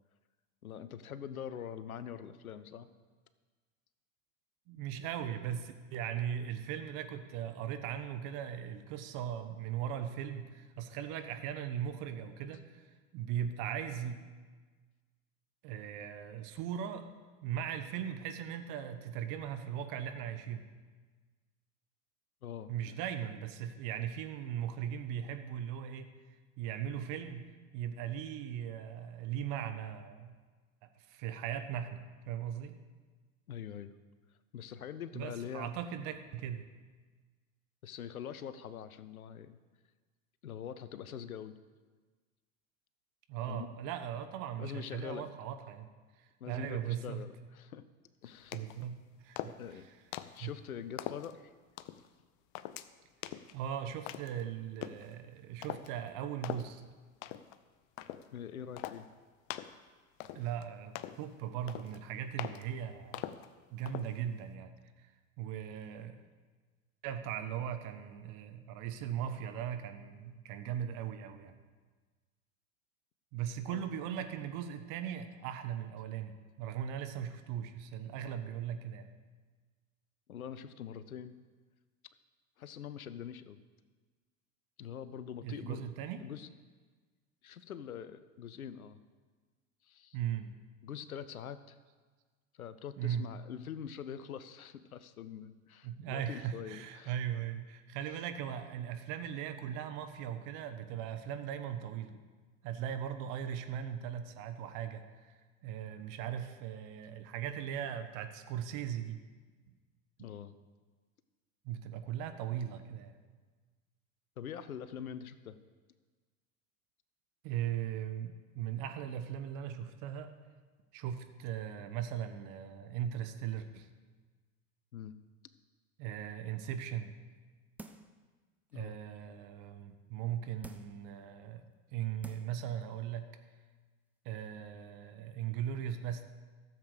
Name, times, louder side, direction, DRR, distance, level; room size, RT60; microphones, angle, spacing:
voice 1, 0.6-2.9 22.4-23.0 33.5-33.9 34.5-35.7 37.8-39.6 40.4-41.5 43.5-43.7 44.6-45.3 46.4-47.8 48.2-48.6 49.6-49.9 50.3-51.5 58.3-59.1 73.7-73.8 80.3-81.3 82.6-83.6 84.8-85.9 86.2-86.5 87.4-89.0 89.8-90.2 90.8-91.8 92.6-97.1 110.2-110.5 114.4-115.6 124.9-125.1 128.7-128.9, left 8 dB, 90° left, 14 dB, 0.7 m, -44 dB
voice 2, 4.7-12.9 13.1-14.2 15.6-17.1 17.4-20.6 22.7-26.1 26.6-27.4 27.7-30.4 31.1-32.8 35.1-36.6 43.3-45.9 46.2-47.2 48.5-49.0 49.2-49.5 50.4-50.5 53.5-56.9 60.3-63.3 63.7-64.7 65.0-65.1 65.4-66.2 67.0-71.5 73.3-79.1 85.4-86.2 90.1-90.5 93.0-93.3 95.8-102.2 102.6-105.3 105.6-109.2 109.7-109.8 111.6-113.2 117.4-120.3 120.9-123.9 126.0-127.1 128.7-131.6 131.9-133.2 134.2-136.2, right 9 dB, 50° right, 9 dB, 1.1 m, -38 dB
sound 1, 48.5-48.9 49.4-49.7 50.1-50.4 51.0-51.3 51.8-52.1 52.5-52.9 53.2-53.5 54.1-54.4 54.8-55.1 55.6-55.9 56.4-56.7 57.2-57.6 58.0-58.3 58.8-59.0 59.5-59.8 60.2-60.6 60.9-61.2 61.7-62.0 62.4-62.6 63.1-63.5 63.9-64.1, left 13 dB, 50° left, 0.6 m, -42 dB
sound 2, 127.8-128.2 128.7-128.8 130.6-131.1 131.8-131.9 132.2-132.6 133.0-133.1, right 2 dB, 5° right, 0.4 m, -50 dB
13.5 x 7.5 x 5.0 m, 1.4 s
hypercardioid pair, 85°, 41 cm